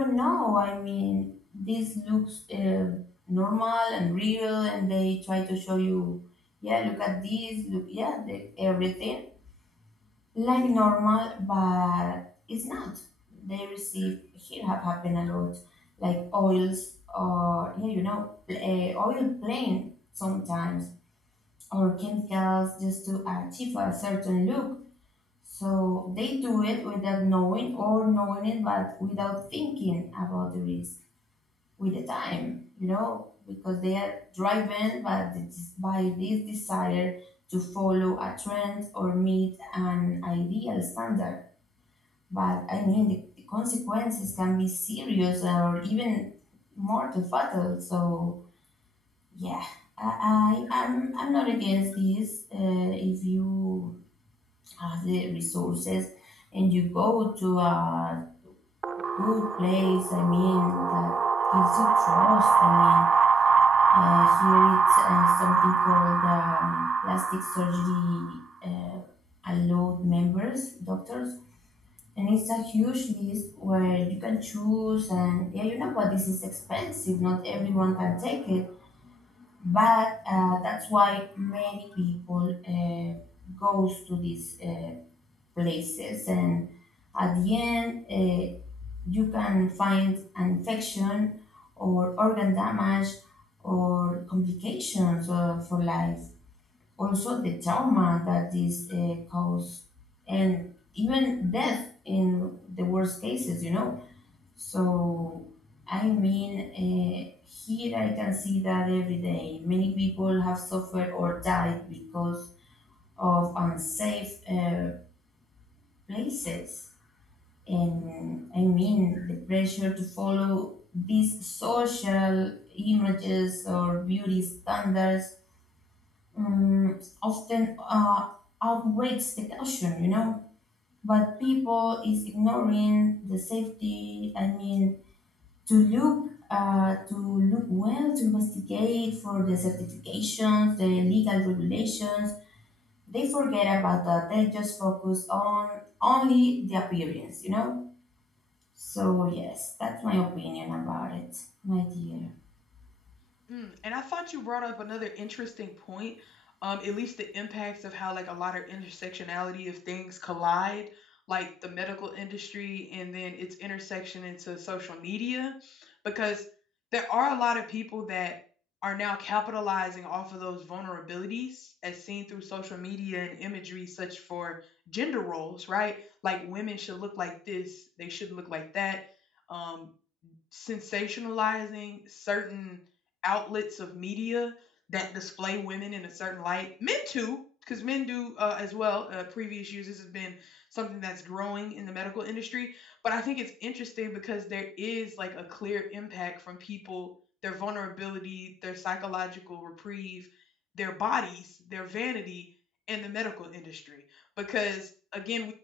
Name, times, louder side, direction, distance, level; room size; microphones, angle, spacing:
voice 1, 0.0-3.0 3.3-6.2 6.6-9.3 10.3-13.0 13.3-14.2 14.4-15.5 16.0-19.9 20.2-21.0 21.7-24.8 25.6-30.9 31.8-37.2 37.5-41.4 42.3-43.2 43.5-46.3 46.8-48.4 49.3-54.0 54.8-58.5 59.2-61.2 61.5-63.2 63.9-69.1 69.4-71.4 72.2-78.7 79.0-79.1 79.6-83.2 83.5-85.0 85.6-86.7 87.1-88.6 89.1-91.4 91.8-93.2 93.6-96.3 97.0-99.8 100.3-100.7 101.0-104.1 104.6-105.5 105.9-107.3 107.6-112.5 113.2-115.0 116.1-116.7 117.7-125.3 126.3-128.3 128.6-130.4 131.0-135.0 135.7-142.4 143.1-147.9 148.8-151.3 151.6-152.3, left 3 dB, 15° left, 2.0 m, -27 dB
sound 1, 58.8-68.3, right 5 dB, 25° right, 0.3 m, -23 dB
voice 2, 153.5-166.4 166.9-168.3 168.8-174.5 174.9-179.0 179.5-179.9 180.2-182.8 183.2-184.5 184.9-187.4 187.7-197.1 197.4-200.3 200.7-202.4 202.9-205.5, left 7 dB, 50° left, 1.6 m, -34 dB
9.8 x 9.3 x 2.3 m
cardioid pair, 125°, 0 cm